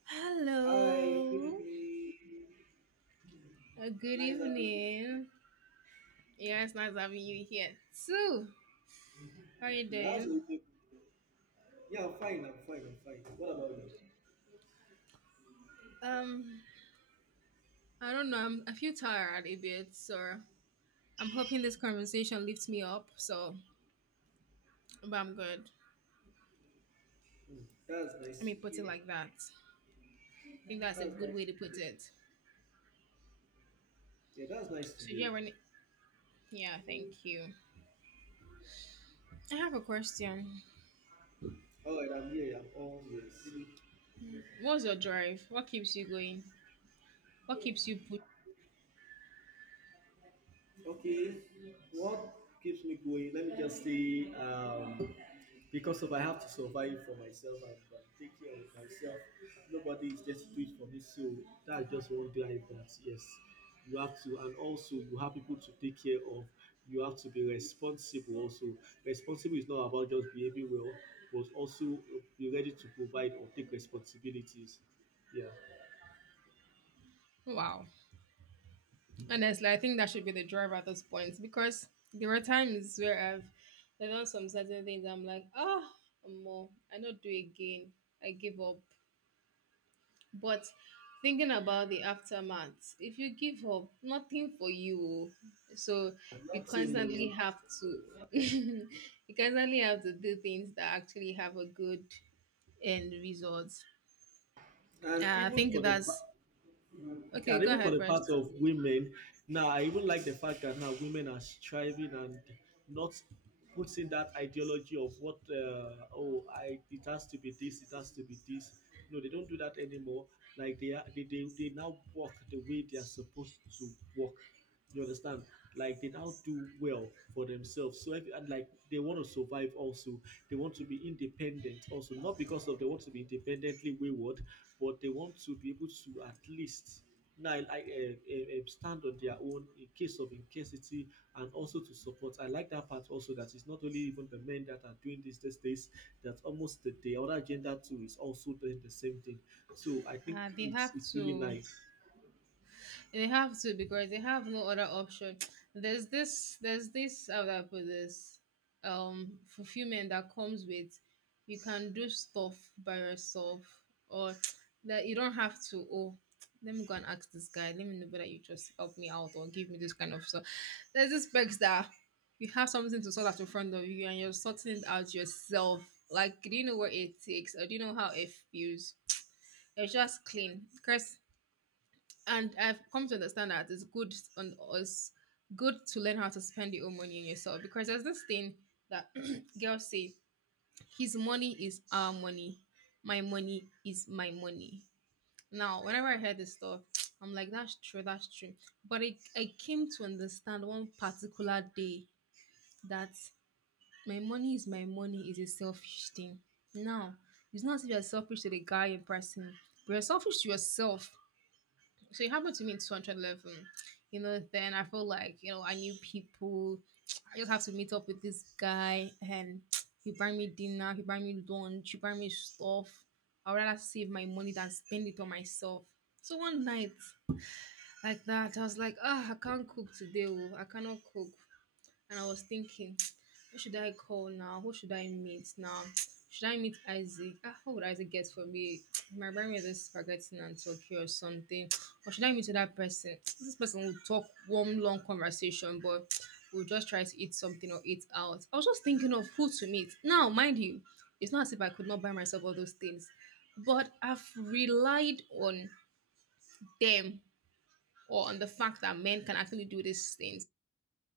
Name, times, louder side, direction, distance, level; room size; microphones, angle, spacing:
voice 1, 0.1-1.7 3.8-5.3 6.4-7.7 8.1-8.5 9.6-10.3 16.0-16.6 18.0-20.4 21.2-23.6 25.0-25.6 28.4-29.3 30.7-32.0 35.0-35.5 36.5-37.5 38.7-39.0 39.5-40.6 41.4-41.5 44.2-46.4 47.5-48.2 77.5-77.9 79.2-81.8 82.1-83.4 84.0-85.9 86.2-87.9 88.2-88.8 90.3-90.7 91.2-92.7 93.0-95.3 95.7-99.1 99.4-102.2 102.8-103.7 105.2-106.1 107.3-108.1 123.0-123.1 150.3-151.6 152.8-155.4 155.7-158.2 158.8-160.9 161.5-162.5 162.9-163.6 164.1-164.5 164.8-166.2 166.6-171.9 172.4-175.8 176.1-179.2 179.8-181.1 182.3-185.1 185.6-188.5 188.9-190.1 191.0-192.5 193.0-194.8 195.5-198.5 198.9-202.0 202.8-203.1 204.1-206.4 206.7-207.1 207.5-209.5 209.9-211.1 212.1-216.8 217.1-222.9 223.5-225.8 226.2-226.9 227.3-231.3 232.1-233.1 233.5-236.1 236.3-250.8 251.2-253.0 253.6-255.7 256.8-257.2 258.1-260.4, right 7 dB, 85° right, 0.5 m, -36 dB
voice 2, 0.6-2.7 3.2-3.6 4.1-4.7 5.1-5.2 5.9-6.1 6.4-6.6 9.2-10.6 10.9-11.0 11.6-14.1 14.5-14.6 14.9-15.0 15.5-16.0 21.2-21.6 27.5-29.0 30.0-31.3 31.7-31.8 34.4-35.3 36.8-37.1 38.5-38.8 41.1-41.3 41.8-43.8 44.2-44.7 47.4-48.1 50.2-50.3 50.8-63.6 63.9-74.8 75.3-76.2 96.3-97.5 98.0-98.2 104.6-106.2 106.6-112.5 112.9-113.2 113.6-120.3 120.6-124.5 124.9-125.5 125.7-137.0 137.4-152.3, right 2 dB, 40° right, 0.6 m, -40 dB
4.3 x 2.3 x 4.6 m
head